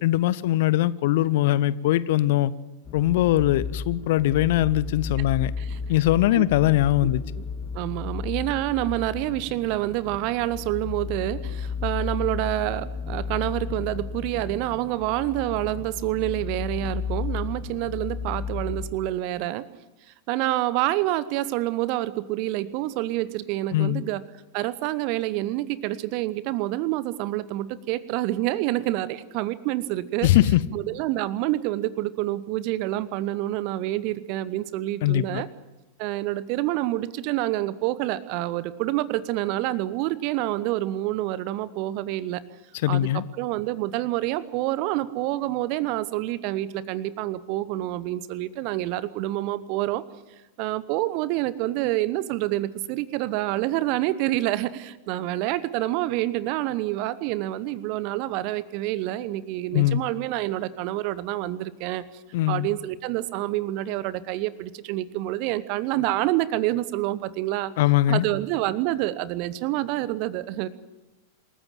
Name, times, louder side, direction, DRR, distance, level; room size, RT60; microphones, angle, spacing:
voice 1, 0.0-2.5 2.9-5.5 5.9-7.2 23.7-24.1 30.2-30.6 35.0-35.4 42.8-43.2 59.7-60.0 62.3-62.7 67.8-68.2, left 14 dB, 50° left, 19 dB, 0.7 m, -21 dB
sound 1, 2.8-18.9, left 5 dB, 25° left, 2.5 m, -33 dB
voice 2, 7.7-19.7 20.3-24.2 24.5-30.3 30.7-35.5 36.0-42.4 42.9-50.0 50.6-62.0 62.5-67.7 68.1-70.7, right 16 dB, 45° right, 18 dB, 1.0 m, -27 dB
27.0 x 14.5 x 7.6 m, 1.1 s
figure-of-eight pair, 90°, 0 cm